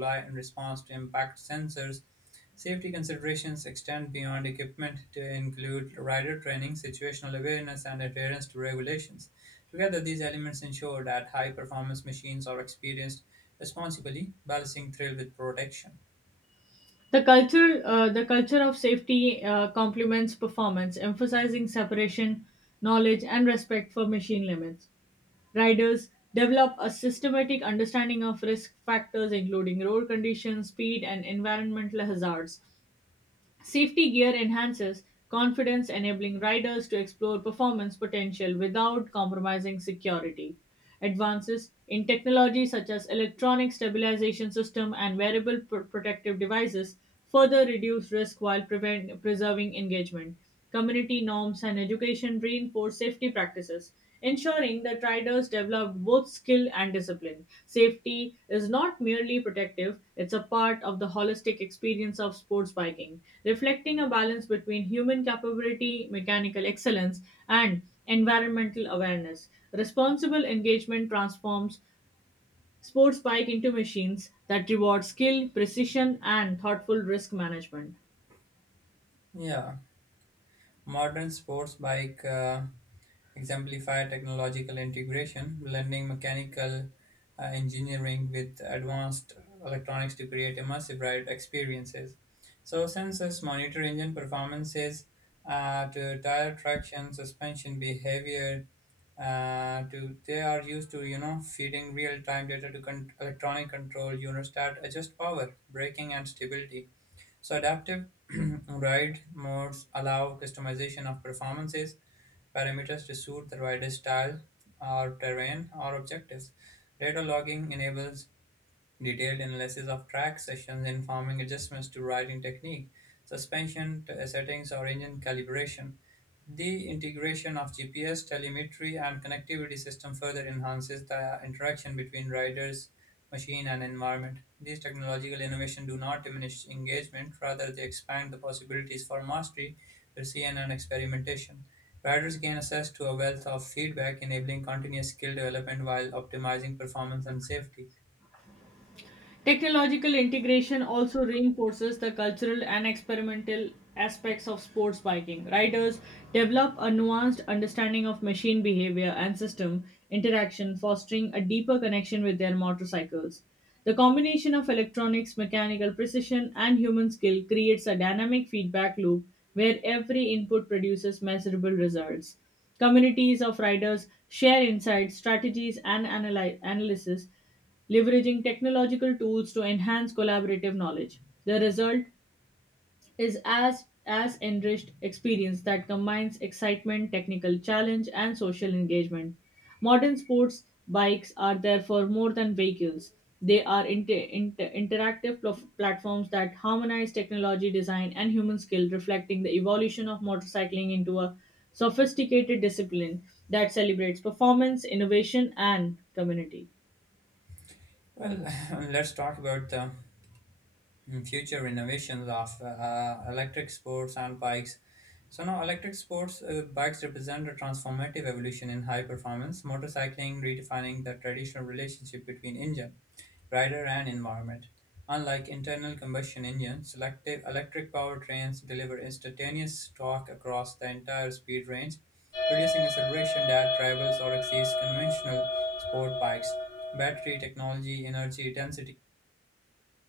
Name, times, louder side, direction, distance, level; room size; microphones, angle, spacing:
voice 1, 0.0-2.0 2.3-13.2 13.6-15.8 79.3-79.8 80.9-82.7 83.4-86.9 87.4-92.1 92.4-95.0 95.4-98.6 99.2-106.8 107.2-111.9 112.5-114.4 114.8-118.2 119.0-125.9 126.5-132.9 133.3-141.6 142.0-147.9 207.7-207.8 208.2-210.0 211.1-222.9 223.2-224.6 225.1-231.9 232.5-235.5 235.9-236.5 236.9-238.9, equal, 20° right, 1.0 m, -34 dB
voice 2, 17.1-22.4 22.8-24.7 25.5-26.0 26.3-32.6 33.6-35.0 35.3-40.5 41.0-46.9 47.3-50.3 50.7-53.9 54.2-63.2 63.4-67.2 67.5-67.8 68.1-69.4 69.7-71.8 72.9-77.9 148.9-159.8 160.1-163.4 163.9-169.2 169.6-172.3 172.8-174.0 174.3-177.2 177.9-181.1 181.5-182.1 183.2-189.3 189.8-190.6 190.9-193.1 193.4-201.3 201.7-203.2 203.5-206.6, right 1 dB, 5° left, 0.5 m, -27 dB
sound 1, 232.3-237.4, left 2 dB, 20° left, 0.9 m, -30 dB
2.5 x 2.0 x 2.9 m
head